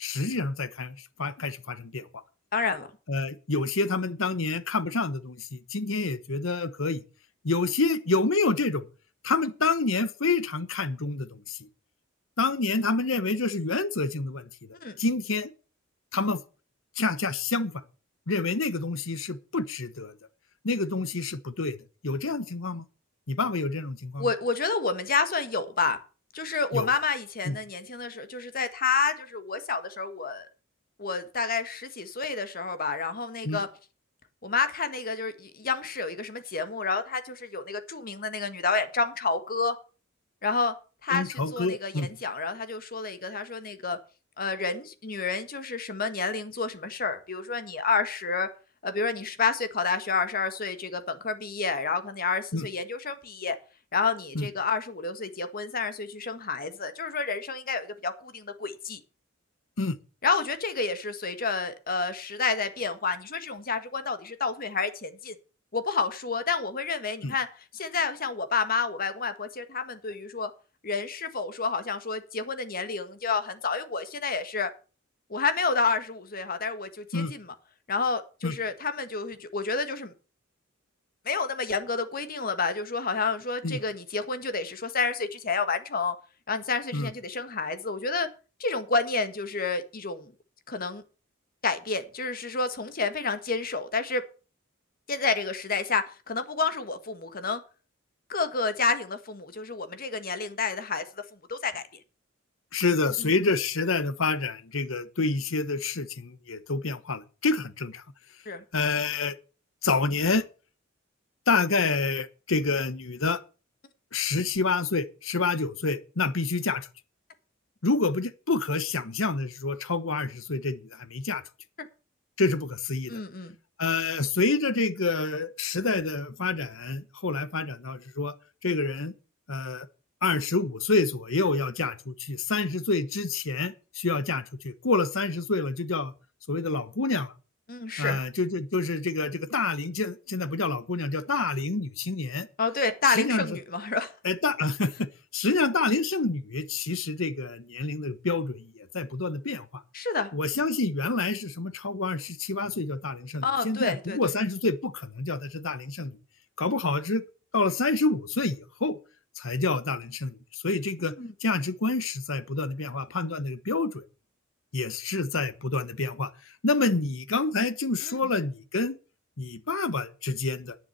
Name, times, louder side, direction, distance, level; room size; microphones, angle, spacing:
voice 1, 0.0-2.2 3.1-7.0 7.4-8.9 9.2-11.6 12.4-14.5 15.0-15.5 16.1-16.4 17.0-17.8 18.3-20.1 20.6-21.8 22.0-22.8 23.3-24.3 26.7-26.9 27.4-27.6 33.4-33.6 41.1-42.1 52.5-52.7 54.3-54.5 59.8-60.0 67.2-67.3 77.1-77.3 78.4-78.5 83.6-83.8 86.9-87.1 102.7-108.0 108.7-109.4 109.8-110.4 111.5-113.4 114.1-116.9 117.8-121.4 122.4-123.2 123.8-128.3 128.6-129.1 129.5-129.9 130.2-136.1 136.5-137.3 138.0-142.5 143.1-143.6 144.2-145.1 145.3-148.7 148.9-149.8 150.3-156.2 156.6-157.2 157.5-159.0 159.4-161.1 161.4-164.0 164.7-166.3 166.6-168.9 169.4-170.8, left 3 dB, 80° left, 1.1 m, -28 dB
voice 2, 2.5-2.9 14.8-15.0 24.2-26.0 26.3-30.5 31.0-33.7 34.4-39.8 40.4-40.7 41.0-44.0 44.4-48.5 48.8-53.6 53.9-59.0 60.2-65.4 65.7-67.5 67.7-70.5 70.8-74.7 75.3-77.5 77.9-80.1 81.3-86.1 86.5-88.3 88.6-90.3 90.7-91.0 91.6-94.2 95.1-97.6 98.3-101.0 101.5-101.8 103.2-103.3 108.5-108.6 121.8-121.9 123.1-123.5 137.7-138.2 142.6-144.1 149.9-150.3 153.4-154.2 161.0-161.3 168.1-168.3, left 4 dB, 45° left, 1.6 m, -29 dB
10.5 x 7.3 x 7.9 m
head